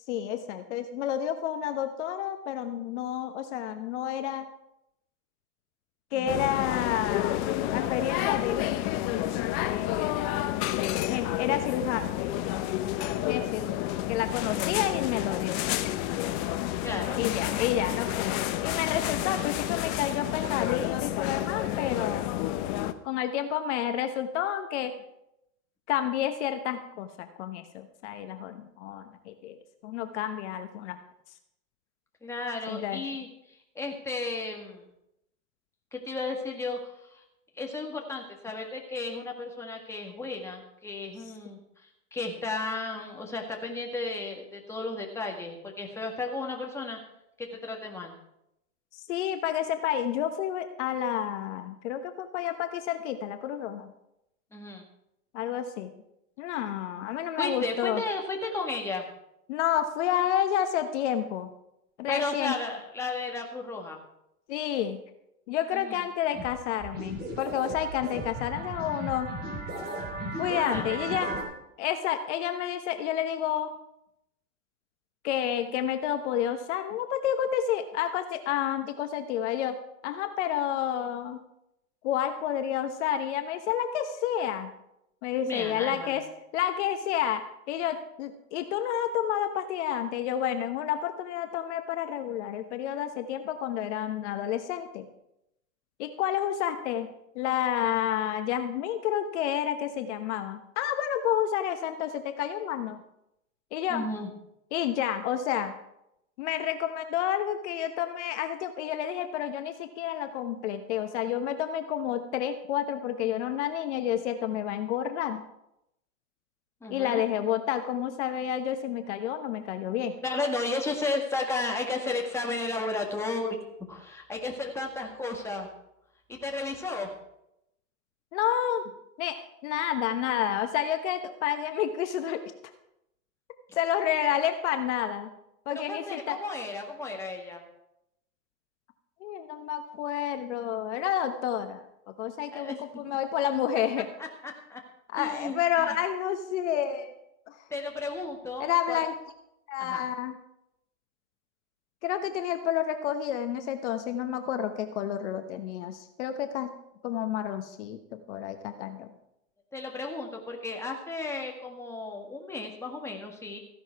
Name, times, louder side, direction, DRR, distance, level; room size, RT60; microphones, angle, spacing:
voice 1, 0.1-4.5 6.1-7.4 7.7-10.1 11.1-12.5 13.3-15.6 17.2-22.3 23.0-24.9 25.9-31.0 32.7-33.0 49.1-53.9 55.3-55.9 56.4-58.0 59.5-61.5 62.0-62.5 64.5-65.0 65.5-69.3 70.4-71.3 71.8-73.7 75.2-81.4 82.0-84.7 85.2-86.2 86.5-95.1 96.0-97.1 97.3-103.0 103.7-104.0 104.7-105.7 106.4-115.4 116.9-120.1 128.3-128.8 129.2-129.4 129.6-132.4 133.7-135.3 135.7-136.4 139.2-141.8 142.2-144.1 145.1-147.1 147.5-147.6 148.6-149.1 149.7-150.4 152.0-156.7 157.0-159.1, left 10 dB, 55° left, 8 dB, 1.1 m, -30 dB
voice 2, 6.1-6.4 16.8-17.2 32.2-34.8 35.9-37.2 37.6-41.6 42.1-47.0 47.4-48.2 54.5-54.9 57.4-59.0 62.1-64.0 65.7-66.0 70.7-71.0 85.5-86.2 103.9-104.3 116.8-117.2 120.2-123.6 123.9-125.7 126.3-127.1 135.7-137.6 142.5-143.0 144.2-144.8 145.2-146.0 147.7-149.1 149.8-150.0 159.7-163.6, left 3 dB, 5° left, 1 dB, 1.8 m, -34 dB
sound 1, 6.3-22.9, left 14 dB, 35° left, 0.8 m, -30 dB
sound 2, 66.3-66.5 66.8-71.4, right 1 dB, 25° right, 3.7 m, -35 dB
15.0 x 11.0 x 4.6 m, 0.82 s
hypercardioid pair, 135°, 42 cm